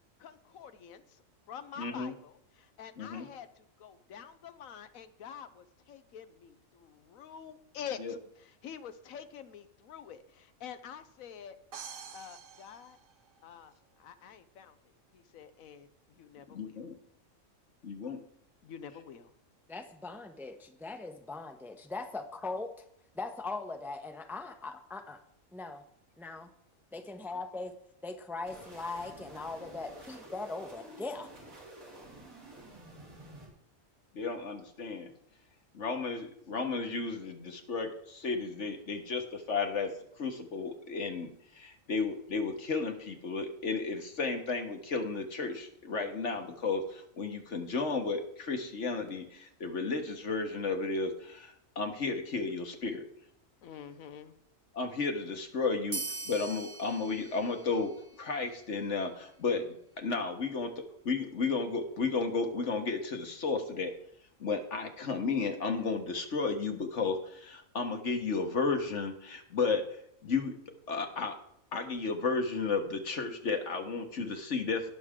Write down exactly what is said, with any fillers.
concordance from my mm-hmm. Bible, and mm-hmm. I had to go down the line, and God was taking me through it. Yeah. He was taking me through it. And I said, uh, God, uh, I, I ain't found it. He said, and you never will. You won't. You never will. That's bondage. That is bondage. That's a cult. That's all of that. And I, I, uh-uh. No, no. They can have they, they Christ-like and all of that. Keep that over there. They don't understand. Romans Romans uses to describe cities. They they justified it as a crucible, and they they were killing people. It, it's the same thing with killing the church right now, because when you conjoin with Christianity, the religious version of it is, I'm here to kill your spirit. Mm-hmm. I'm here to destroy you, but I'm I'm gonna I'm gonna throw Christ in there. But no, we gonna we we gonna go we gonna go we gonna get to the source of that. When I come in, I'm gonna destroy you because I'm gonna give you a version, but you uh, I I give you a version of the church that I want you to see. That's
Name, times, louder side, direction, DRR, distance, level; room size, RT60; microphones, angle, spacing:
voice 1, 0.2-1.2 1.5-11.6 12.1-13.0 13.4-14.7 15.1-16.8 18.6-19.3 53.6-54.3, left 8 dB, 85° left, 10 dB, 1.2 m, -47 dB
voice 2, 1.8-2.1 3.0-3.3 8.0-8.1 16.5-16.9 17.8-18.2 34.1-35.1 35.7-39.9 40.2-41.3 41.5-53.1 54.7-57.9 58.2-63.9 64.4-69.8 70.2-70.5 70.9-71.3 71.7-74.9, left 4 dB, 60° left, 5 dB, 1.7 m, -33 dB
sound 1, 11.7-13.7, right 7 dB, 50° right, 0.8 m, -47 dB
voice 3, 19.7-22.9 23.1-25.2 25.5-25.8 26.2-26.5 26.9-27.7 28.0-31.3, left 3 dB, ahead, 5 dB, 0.8 m, -40 dB
sound 2, 28.4-33.5, right 1 dB, 85° right, 3.6 m, -50 dB
sound 3, 55.9-58.9, right 3 dB, 30° right, 1.3 m, -42 dB
18.5 x 6.4 x 3.7 m, 0.73 s
omnidirectional pair, 1.4 m